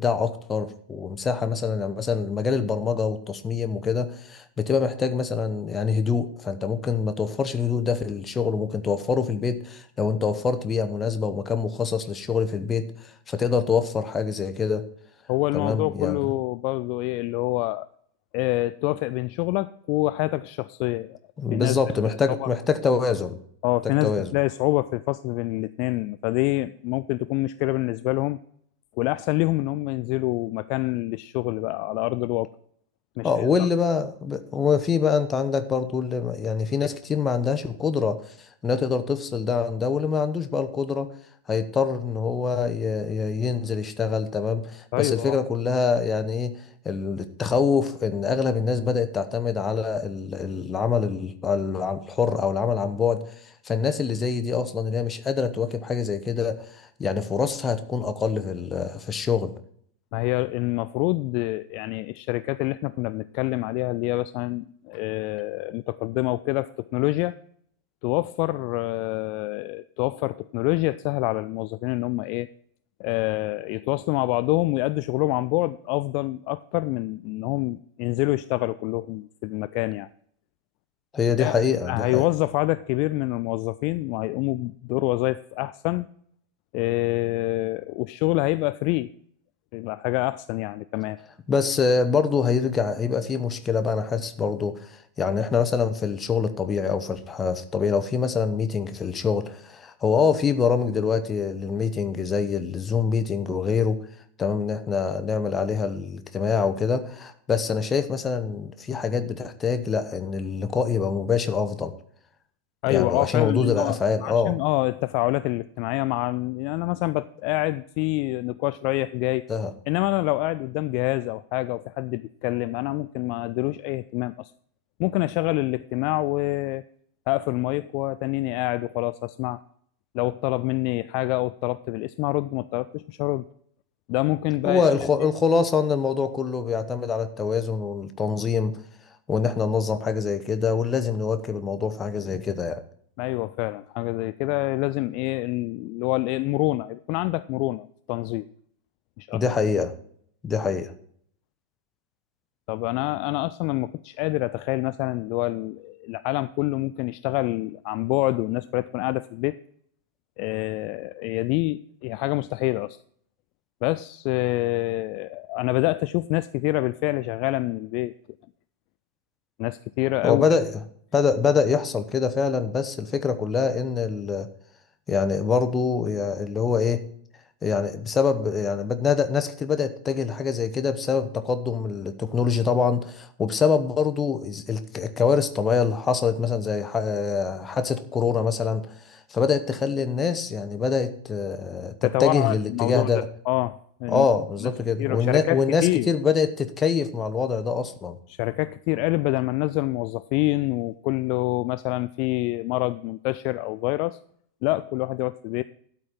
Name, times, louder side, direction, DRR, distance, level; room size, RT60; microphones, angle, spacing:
voice 1, 0.0-12.9 13.3-14.8 15.5-16.3 21.4-23.4 24.0-24.3 33.2-38.3 38.6-41.1 41.5-46.5 46.8-53.2 53.6-59.5 81.1-82.2 91.5-104.0 104.4-111.9 112.9-114.6 119.5-119.7 134.6-138.7 139.3-142.8 149.3-149.9 150.4-150.9 170.2-170.7 171.1-174.5 175.1-177.0 177.6-193.3 194.1-198.2, left 6 dB, 20° left, 9 dB, 1.1 m, -25 dB
voice 2, 15.3-17.9 18.3-21.2 21.5-21.7 22.0-22.5 23.6-28.4 29.0-32.5 33.2-33.4 44.9-45.4 60.1-67.3 68.0-72.5 73.0-80.1 81.4-81.6 81.9-86.1 86.7-89.1 89.7-91.2 112.8-119.4 119.9-124.5 125.0-126.8 127.3-129.6 130.1-133.4 134.1-134.9 135.2-135.3 143.2-148.5 149.2-149.4 152.7-159.6 160.4-163.0 163.8-168.1 169.6-170.4 192.0-193.1 193.5-194.2 194.6-194.7 195.0-196.1 198.4-204.2 204.6-205.6, left 20 dB, 45° left, 13 dB, 0.3 m, -26 dB
12.5 x 4.6 x 7.5 m, 0.63 s
figure-of-eight pair, 90°, 0 cm